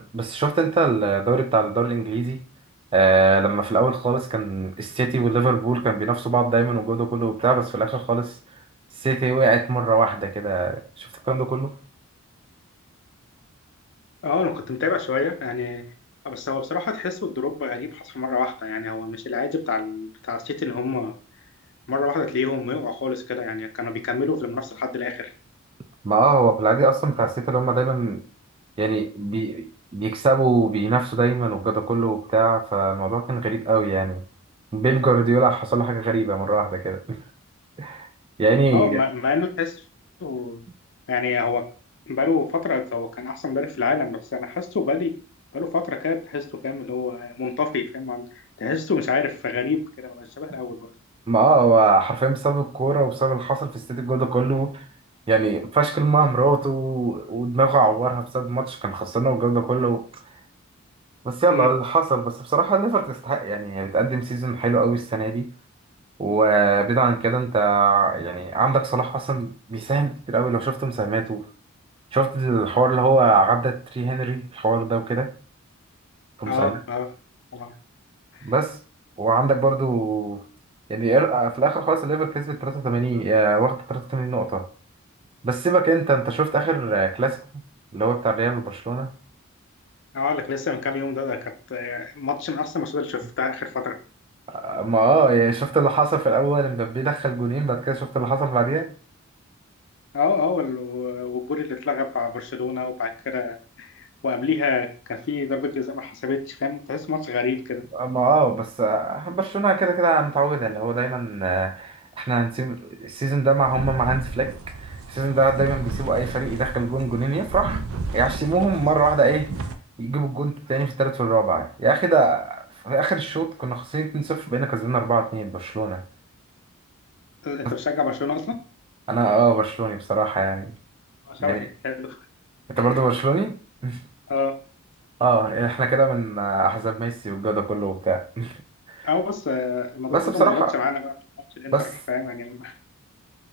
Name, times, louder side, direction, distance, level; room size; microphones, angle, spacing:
voice 1, 0.0-2.4 2.9-8.4 9.0-11.7 26.0-28.2 28.8-29.7 29.9-34.2 34.7-37.2 37.8-38.1 38.4-39.0 51.3-54.8 55.3-60.0 61.2-65.5 66.2-71.5 72.1-75.3 76.4-76.8 78.4-78.8 79.2-80.4 80.9-84.7 85.4-87.4 87.9-89.1 94.5-98.9 107.9-114.5 114.8-117.8 118.1-119.5 120.0-126.0 129.1-130.7 131.4-131.6 132.7-133.6 133.8-134.0 135.2-138.5 138.9-139.1 140.1-140.7 141.7-141.9, right 4 dB, 25° right, 0.3 m, -22 dB
voice 2, 14.2-15.9 16.2-21.1 21.9-25.3 38.7-39.8 40.2-40.6 41.1-41.6 42.1-45.1 45.5-48.2 48.6-50.9 61.5-61.7 76.5-77.1 77.5-77.7 90.1-94.0 100.1-107.8 118.7-119.1 127.4-128.6 131.3-132.2 132.8-133.0 134.3-134.6 139.0-141.1 141.6-142.7, left 4 dB, 60° left, 0.5 m, -26 dB
sound 1, 113.5-119.8, right 3 dB, 90° right, 0.4 m, -33 dB
4.8 x 2.6 x 2.7 m
head